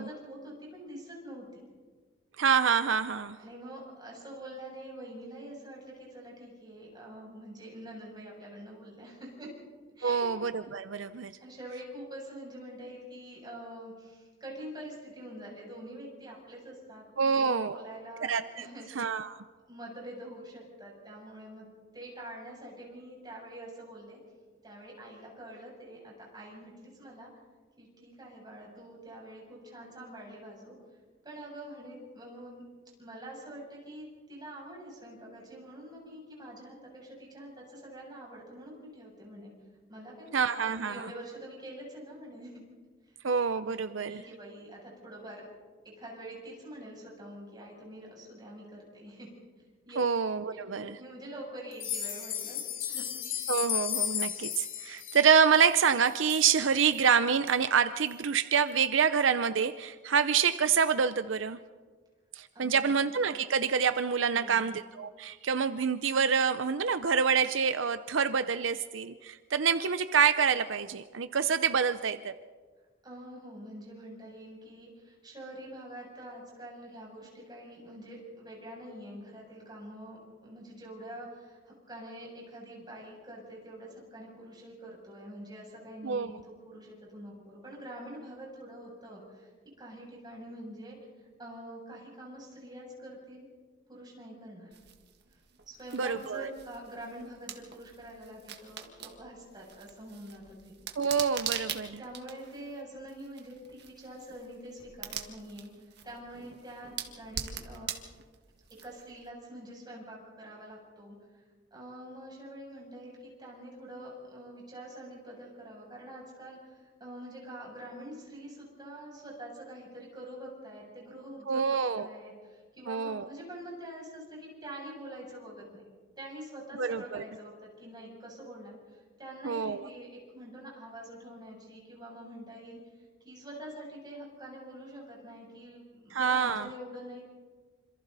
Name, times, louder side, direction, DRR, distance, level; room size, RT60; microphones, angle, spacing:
voice 1, 0.0-1.5 3.4-9.5 10.0-10.3 11.4-19.1 19.7-21.7 21.9-24.2 24.6-27.3 27.8-30.8 31.2-32.6 33.0-39.5 39.9-42.6 43.0-43.2 43.6-45.4 45.8-49.3 49.9-50.0 50.5-53.1 62.5-63.0 64.3-64.7 73.0-89.5 89.8-93.5 93.9-94.8 95.7-100.7 102.0-107.9 108.8-111.4 111.7-125.8 126.2-132.8 133.2-137.2, right 1 dB, 20° right, -3 dB, 7.5 m, -46 dB
voice 2, 2.4-3.4 10.0-11.3 17.2-17.8 18.2-18.6 19.0-19.4 40.3-41.0 43.2-44.2 50.0-50.4 50.7-50.9 53.5-61.6 62.3-72.3 86.0-86.3 95.9-96.5 101.0-102.0 121.5-122.1 122.9-123.3 126.8-127.2 129.4-129.9 136.1-136.7, right 6 dB, 75° right, 11 dB, 0.7 m, -27 dB
sound 1, 51.7-56.5 56.9-57.0 57.5-57.6 58.1-58.2, left 9 dB, 85° left, 2.0 m, -34 dB
sound 2, 94.7-109.3, right 8 dB, 60° right, 1.7 m, -43 dB
27.0 x 27.0 x 4.1 m, 1.5 s
head